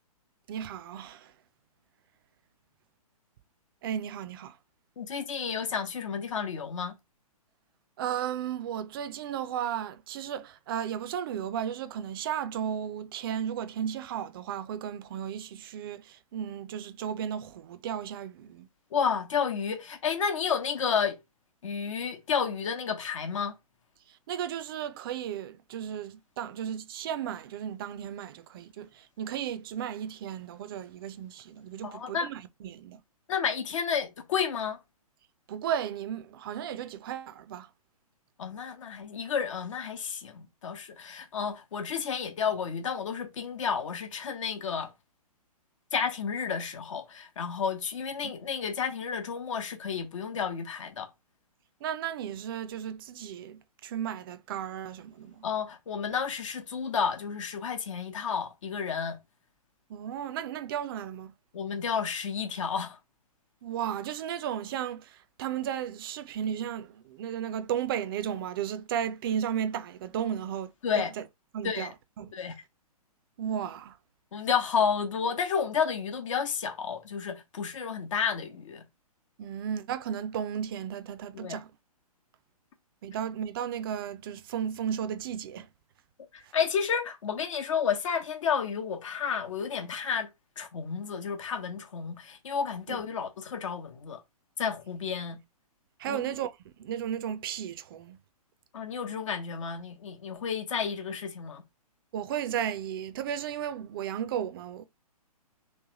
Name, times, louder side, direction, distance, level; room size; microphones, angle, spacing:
voice 1, 0.5-1.3 3.8-4.6 8.0-18.7 24.3-33.0 35.5-37.7 51.8-55.5 59.9-61.3 63.6-71.2 71.5-72.3 73.4-73.9 79.4-81.7 83.0-85.7 92.9-93.0 96.0-98.2 102.1-104.8, right 9 dB, 35° right, 0.5 m, -34 dB
voice 2, 5.0-6.9 18.9-21.2 21.6-23.5 31.8-32.3 33.3-34.8 38.4-44.9 45.9-51.1 55.4-59.2 61.5-63.0 70.8-71.1 71.6-71.9 72.3-72.5 74.3-78.8 81.3-81.6 86.3-90.3 90.6-94.2 94.6-95.4 96.1-96.2 98.7-101.6, left 6 dB, 55° left, 1.0 m, -31 dB
3.2 x 3.2 x 3.0 m
figure-of-eight pair, 125°, 20 cm